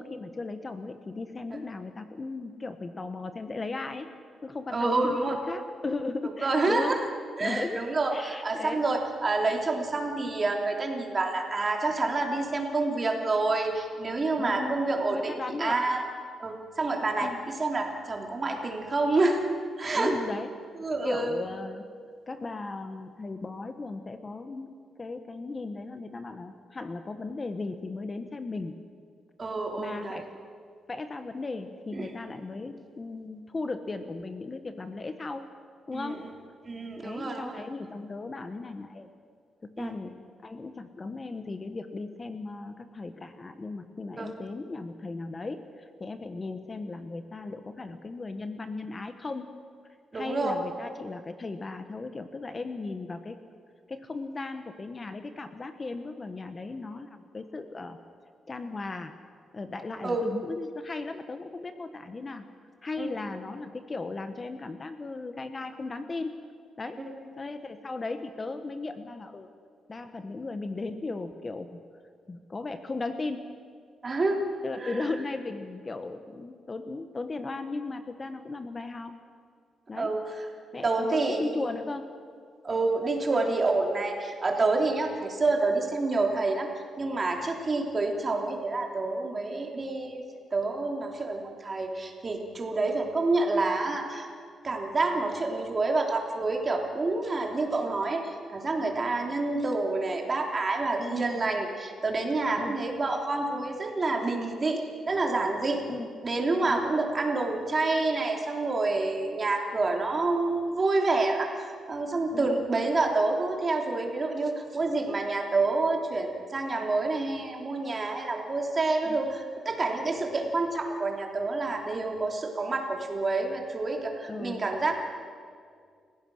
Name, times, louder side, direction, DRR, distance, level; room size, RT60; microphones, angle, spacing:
voice 1, 0.0-4.1 4.4-7.0 7.4-7.8 8.1-8.8 14.4-14.8 15.1-15.8 17.2-17.4 19.9-20.5 21.0-21.9 22.3-24.7 25.0-28.8 29.8-30.3 30.9-35.5 35.9-36.3 37.0-39.1 39.8-40.1 40.4-49.5 50.1-53.3 53.9-58.0 58.5-59.1 59.5-62.4 62.8-66.3 66.8-67.0 67.4-69.5 69.9-71.8 72.3-73.5 74.6-79.2 79.9-80.1 80.7-82.1 101.0-101.2 102.6-102.7 105.9-106.1 106.7-106.9 112.3-112.6 119.0-119.2 124.3-124.6, left 3 dB, 25° left, 8 dB, 1.1 m, -36 dB
voice 2, 4.7-5.4 6.4-6.9 7.4-16.1 16.4-17.3 17.6-19.4 19.8-20.1 20.8-21.4 29.4-30.2 31.9-32.1 35.9-36.3 36.6-37.5 39.8-39.9 44.2-44.3 50.1-50.5 60.0-60.2 63.0-63.1 67.0-67.1 74.0-74.4 74.8-75.1 79.9-80.5 80.8-81.5 82.6-86.7 87.0-90.2 90.5-94.3 94.6-105.8 106.2-124.9, right 3 dB, 30° right, 1 dB, 3.3 m, -28 dB
30.0 x 16.5 x 6.4 m, 2.2 s
cardioid pair, 115°, 0 cm